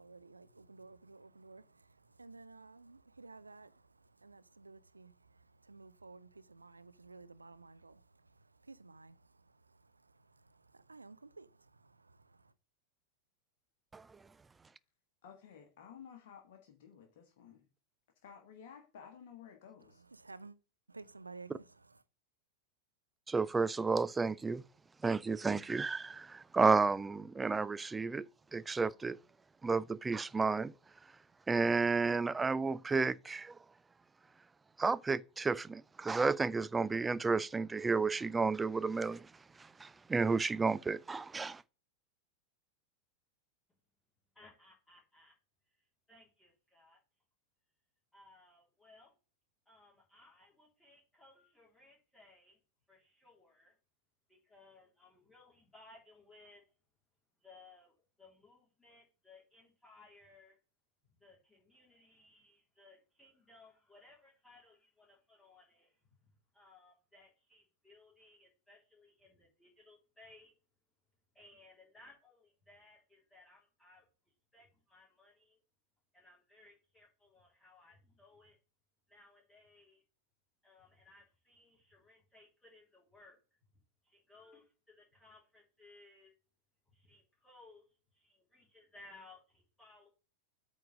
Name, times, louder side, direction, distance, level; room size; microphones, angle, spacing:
voice 1, 0.0-12.5 19.8-20.6 20.9-22.0, right 3 dB, 80° right, 0.5 m, -55 dB
voice 2, 13.9-14.3 23.3-24.6 25.0-29.2 29.6-30.7 31.0-31.2 31.5-33.7 34.8-41.6, right 4 dB, 10° right, 0.3 m, -32 dB
voice 3, 15.2-17.6 18.2-20.0, left 7 dB, 50° left, 1.3 m, -54 dB
voice 4, 44.3-45.4 45.7-47.0 48.1-49.1 49.6-52.6 52.9-53.8 54.3-56.7 57.4-60.6 61.0-70.5 71.3-74.1 74.5-75.6 76.1-78.6 79.1-80.0 80.6-83.4 84.0-86.3 86.9-90.1, left 2 dB, 5° left, 3.3 m, -62 dB
8.9 x 3.8 x 6.1 m
figure-of-eight pair, 90°, 0 cm